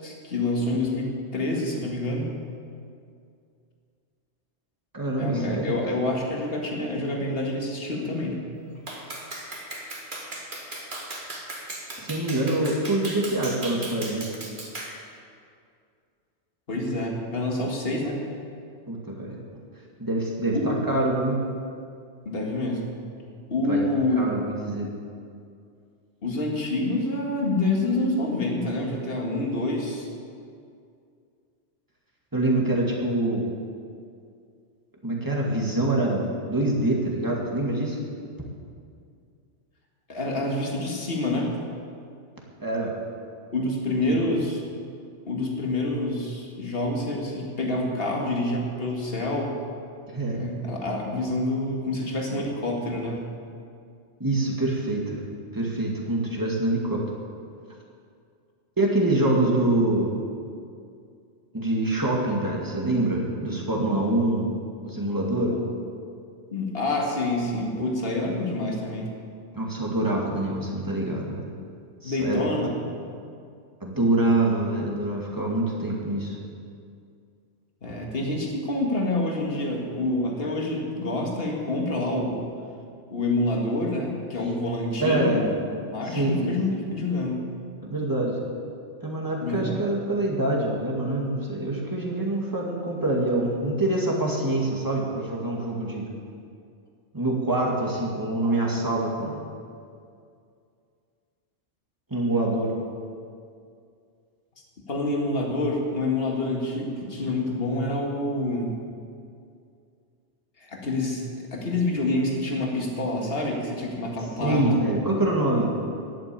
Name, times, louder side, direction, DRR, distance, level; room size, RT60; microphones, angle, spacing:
voice 1, 0.0-2.3 5.2-8.4 16.7-18.2 20.5-20.8 22.3-23.0 23.5-24.4 26.2-30.1 40.1-41.6 43.5-44.6 45.3-49.5 50.3-53.3 65.4-65.6 66.5-69.1 69.8-69.9 72.0-72.9 77.8-82.5 83.1-85.5 85.8-87.5 89.4-89.8 104.9-108.8 110.6-114.8, left 2 dB, 55° left, 0 dB, 2.0 m, -27 dB
voice 2, 4.9-5.8 12.0-14.3 18.9-19.4 20.0-21.4 23.7-24.9 32.3-33.5 35.0-36.2 36.5-38.0 42.6-43.0 44.1-44.2 50.1-50.4 54.2-55.2 55.5-57.0 58.8-60.2 61.5-64.5 64.8-65.5 69.5-71.5 72.0-72.5 73.8-76.4 85.0-85.4 86.1-86.5 87.8-88.4 89.0-96.0 97.1-99.4 102.1-102.7 114.4-115.7, right 2 dB, 15° right, -2 dB, 2.0 m, -25 dB
Clapping, 8.9-15.0, right 1 dB, 45° right, 2.0 m, -37 dB
11.0 x 9.0 x 8.5 m, 2.4 s
omnidirectional pair, 1.2 m